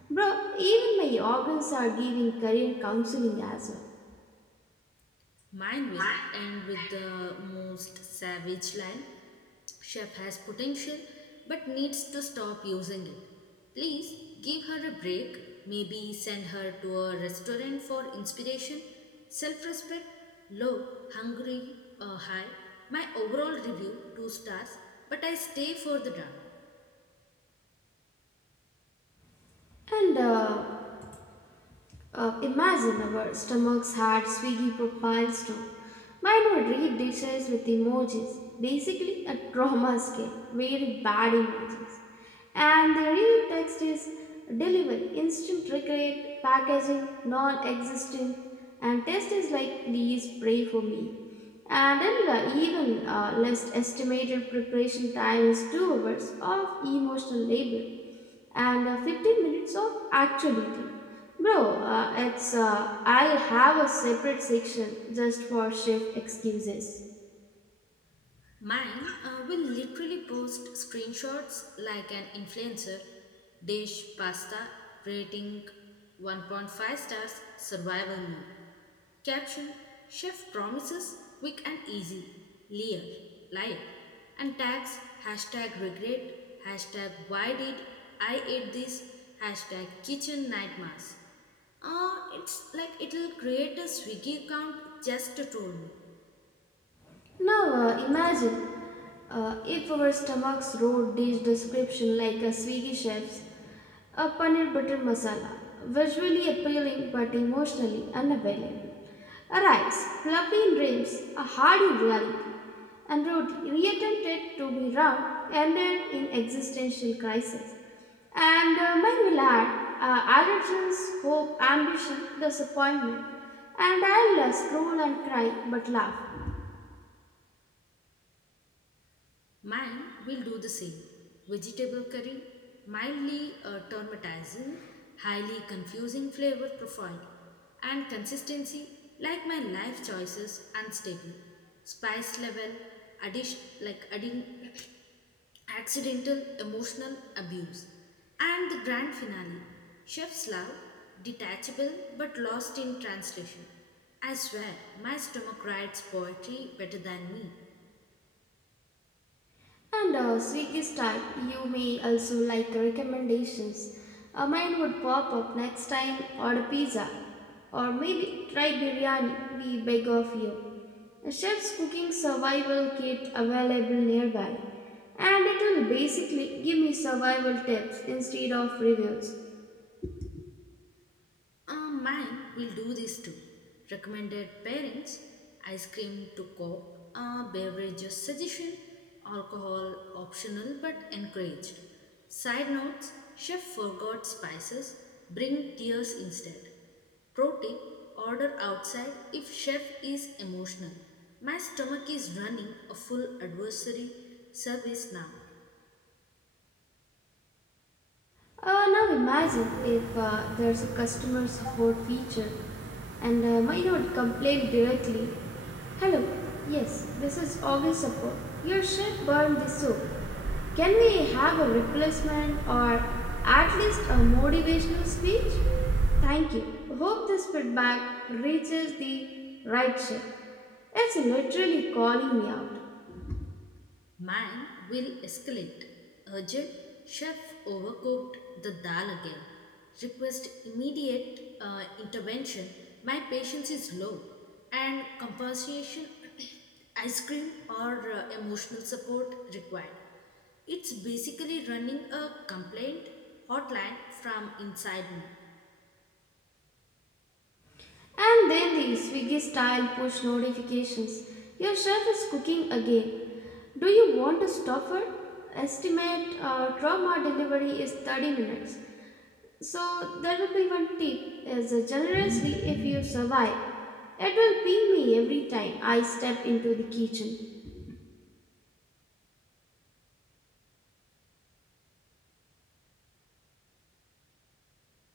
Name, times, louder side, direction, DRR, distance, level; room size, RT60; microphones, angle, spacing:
voice 1, 0.1-3.8 6.0-6.2 6.7-6.9 29.9-30.6 32.1-35.6 35.9-38.3 38.6-41.8 42.2-44.0 44.5-46.2 46.4-48.3 48.8-51.1 51.7-57.8 58.5-60.9 61.4-66.8 97.4-98.6 99.3-103.8 104.1-108.9 109.2-112.3 113.1-117.6 118.3-119.7 120.0-123.2 123.8-126.5 159.9-163.8 164.3-167.1 167.7-170.6 171.2-174.6 175.2-179.3 180.0-180.4 208.6-212.5 213.2-215.3 216.0-216.3 216.7-216.9 217.2-218.4 218.6-220.0 220.8-223.0 223.4-225.6 226.2-228.0 228.3-229.2 229.6-230.2 230.9-232.6 233.1-233.4 258.2-263.1 263.7-265.1 265.4-268.6 269.6-271.2 271.5-273.6 274.2-277.3 277.7-277.8, left 1 dB, 15° left, 1 dB, 0.8 m, -27 dB
voice 2, 5.5-9.1 9.8-13.2 13.7-15.3 15.7-18.9 19.3-20.0 20.5-21.7 22.0-22.5 22.9-24.8 25.1-26.4 68.6-73.0 73.6-74.7 75.0-75.7 76.2-78.5 79.2-79.8 80.1-81.1 81.4-82.3 82.7-83.2 83.5-83.8 84.4-86.2 86.6-87.8 88.2-89.0 89.4-91.1 91.8-95.9 129.6-131.1 131.5-132.5 132.9-137.3 137.8-138.9 139.2-141.4 141.9-142.8 143.2-144.9 145.7-147.8 148.4-149.7 150.1-150.8 151.2-153.7 154.2-157.6 181.7-183.5 183.9-185.2 185.6-186.9 187.1-188.8 189.2-191.7 192.3-193.1 193.4-194.9 195.3-196.6 197.3-197.8 198.2-201.1 201.4-204.2 204.5-205.4 234.2-235.8 236.3-236.8 237.1-238.3 238.6-239.5 239.9-241.3 241.6-242.7 243.0-244.2 244.7-246.6 247.0-249.9 250.7-253.0 253.5-255.3, left 4 dB, 55° left, 6 dB, 0.5 m, -36 dB
sound 1, 209.4-226.3, right 2 dB, 75° right, 0.7 m, -32 dB
22.5 x 9.1 x 2.6 m, 2.2 s
head